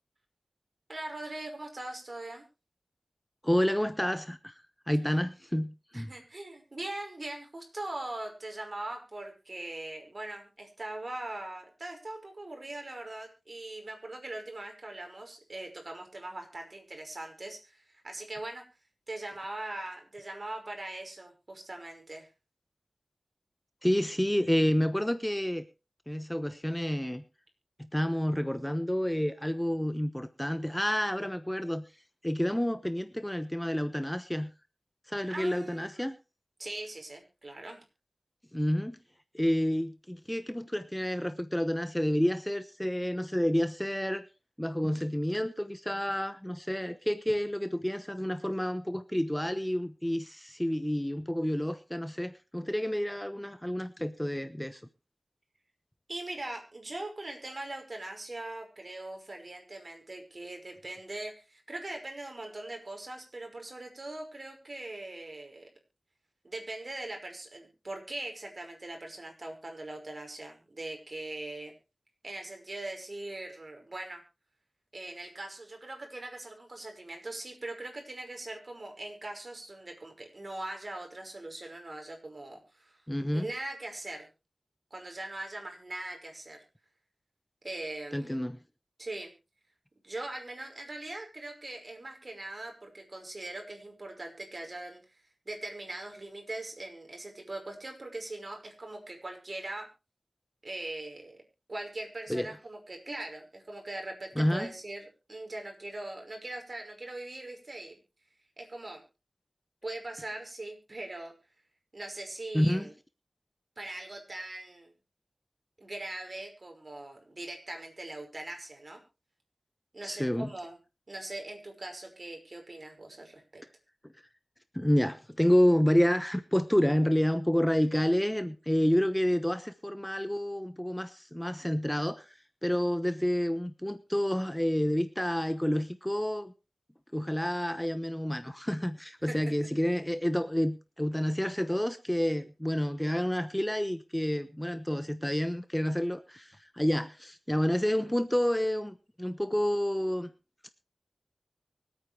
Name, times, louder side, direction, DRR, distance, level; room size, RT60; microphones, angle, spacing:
voice 1, 0.9-2.4 5.9-18.6 19.1-22.3 35.3-36.0 36.6-37.8 56.1-65.7 66.4-71.7 72.2-74.2 74.9-83.0 83.3-84.3 84.9-86.6 87.6-88.3 89.0-89.3 90.0-95.0 95.5-99.9 100.6-101.4 101.7-108.0 108.6-109.0 109.8-111.3 111.9-112.9 113.8-114.9 115.8-119.0 119.9-120.8 121.1-123.6 139.2-139.5, right 2 dB, 50° right, 3 dB, 5.7 m, -41 dB
voice 2, 3.4-4.6 4.9-6.1 23.8-25.6 26.1-27.2 27.9-31.8 32.2-34.5 35.1-36.2 38.5-39.0 39.3-44.2 44.6-54.8 83.1-83.5 88.1-88.6 102.3-102.5 104.4-104.7 112.5-112.9 120.0-120.5 124.0-124.1 124.7-132.3 132.6-136.5 137.1-150.3 150.6-150.7, equal, 10° left, 10 dB, 1.0 m, -29 dB
24.5 x 9.0 x 3.4 m, 0.31 s
wide cardioid pair, 60°, 0 cm